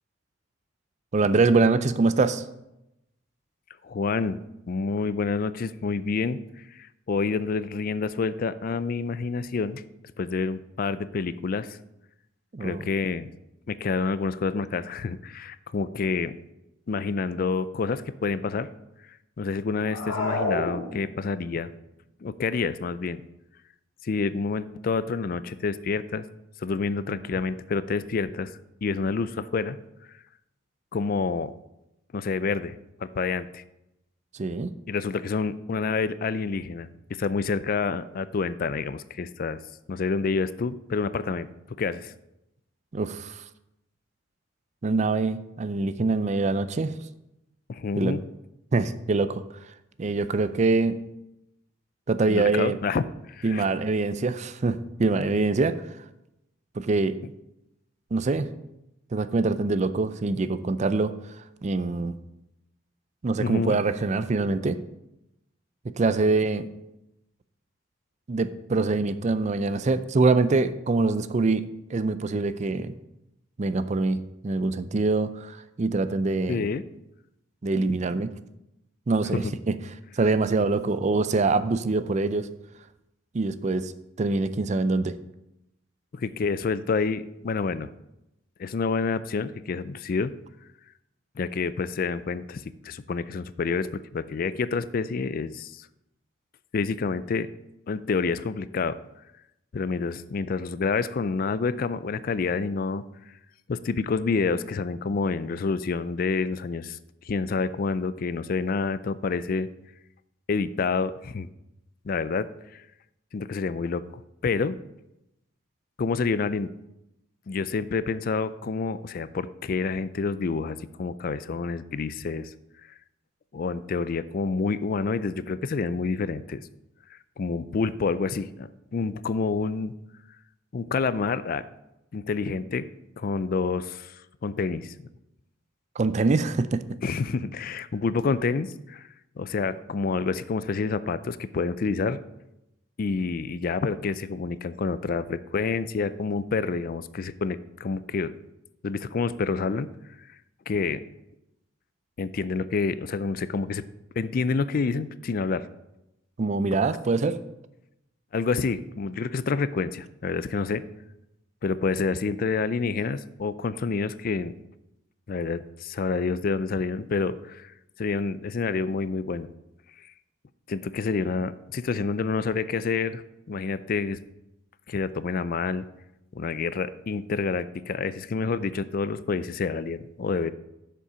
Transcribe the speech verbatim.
Hola Andrés, buenas noches, ¿cómo estás? Juan, muy buenas noches, muy bien. Hoy dándole rienda suelta a mi imaginación, después de ver un par de películas, creo Oh, que me quedaron algunas cosas marcadas, como que imaginando cosas que pueden pasar. No sé si alguna vez te has imaginado qué pasaría, o qué harías más bien, si en un momento a otro en la noche te despiertas, estás durmiendo tranquilamente, pero te despiertas y ves una luz afuera, como, no sé, verde, parpadeante. sí. Y resulta que son una nave alienígena y está muy cerca a tu ventana, digamos que estás, no sé dónde vives tú, pero un apartamento. ¿Tú qué haces? Uf, una nave alienígena en medio de la noche. Qué loco. Ujú. Qué loco. Eh, yo creo que ¿El trataría mercado? de Ah. filmar evidencia, filmar evidencia, porque, no sé, quizás que me traten de loco si llego a contarlo, em, no sé cómo pueda Ujú. reaccionar finalmente, qué clase de, de procedimiento me vayan a hacer. Seguramente, como los descubrí, es muy posible que vengan por mí en algún sentido y traten de, Sí. de eliminarme. No lo sé, estaré demasiado loco o sea abducido por ellos y después termine quién sabe en dónde. Porque quede suelto ahí. Bueno, bueno, es una buena opción que quede abducido, ya que pues se dan cuenta si se supone que son superiores, porque para que llegue aquí otra especie es físicamente, en teoría es complicado. Pero mientras, mientras los grabes con algo de cama- buena calidad y no los típicos videos que salen como en resolución de los años, quién sabe cuándo, que no se ve nada, todo parece editado, la verdad, siento que sería muy loco. Pero, ¿cómo sería un alien? Yo siempre he pensado cómo, o sea, por qué la gente los dibuja así como cabezones, grises, o en teoría como muy humanoides. Yo creo que serían muy diferentes, como un pulpo o algo así, ¿no? Un- como un, un calamar ah, inteligente con dos, con tenis. ¿Con tenis? Un pulpo con tenis, o sea, como algo así como especie de zapatos que pueden utilizar y, y ya, pero que se comunican con otra frecuencia, como un perro, digamos, que se conecta, como que, ¿has visto cómo los perros hablan? Que entienden lo que, o sea, no sé, como que se entienden lo que dicen sin hablar. ¿Como miradas, puede ser? Algo así, como yo creo que es otra frecuencia, la verdad es que no sé, pero puede ser así entre alienígenas o con sonidos que la verdad sabrá Dios de dónde salieron, pero sería un escenario muy, muy bueno. Siento que sería una situación donde uno no sabría qué hacer. Imagínate es- que la tomen a mal, una guerra intergaláctica. Así es que, mejor dicho, todos los países se alían o deben.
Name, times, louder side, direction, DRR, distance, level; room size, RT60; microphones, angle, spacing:
voice 1, 1.1-2.4 12.5-12.8 34.3-34.7 42.9-43.4 44.8-46.9 48.0-48.1 48.7-49.4 50.0-51.0 52.1-52.8 53.4-55.8 56.7-57.2 58.1-58.5 59.1-61.1 61.6-62.1 63.2-64.8 66.0-66.7 68.3-71.6 71.9-72.9 73.6-76.6 77.6-78.3 79.1-79.8 80.2-82.5 83.3-83.9 84.2-85.1 136.0-136.8 156.4-157.4, right 3 dB, 35° right, 13 dB, 0.4 m, -24 dB
voice 2, 3.8-4.4 4.7-6.4 6.7-9.8 10.2-11.8 12.6-13.3 13.7-16.3 16.9-18.7 19.4-21.7 22.2-23.2 24.0-26.2 26.6-28.5 28.8-29.8 30.9-31.5 32.1-32.7 33.0-33.6 34.9-39.6 39.9-41.5 41.8-42.1 47.7-48.2 52.2-53.6 63.4-63.8 76.5-76.8 79.3-79.5 86.1-87.9 88.6-90.3 91.4-95.9 96.7-97.5 97.9-99.0 99.7-103.0 103.7-107.0 107.2-109.7 110.5-111.5 112.0-112.5 112.7-112.8 113.3-114.8 116.0-116.7 117.5-122.5 123.5-126.6 127.1-129.9 130.7-131.6 132.1-132.9 133.2-134.1 134.4-134.9 137.0-139.1 139.4-142.2 143.0-148.3 148.8-149.9 150.7-151.0 152.2-153.8 154.2-155.7 158.3-160.8 161.6-164.5 165.3-169.5 170.7-173.2 173.5-174.2 174.9-175.8 176.3-180.5, left 4 dB, 45° left, 15 dB, 0.4 m, -28 dB
sound 1, 19.8-21.4, left 2 dB, 80° left, 1.8 m, -29 dB
7.4 x 6.9 x 4.9 m, 0.88 s
head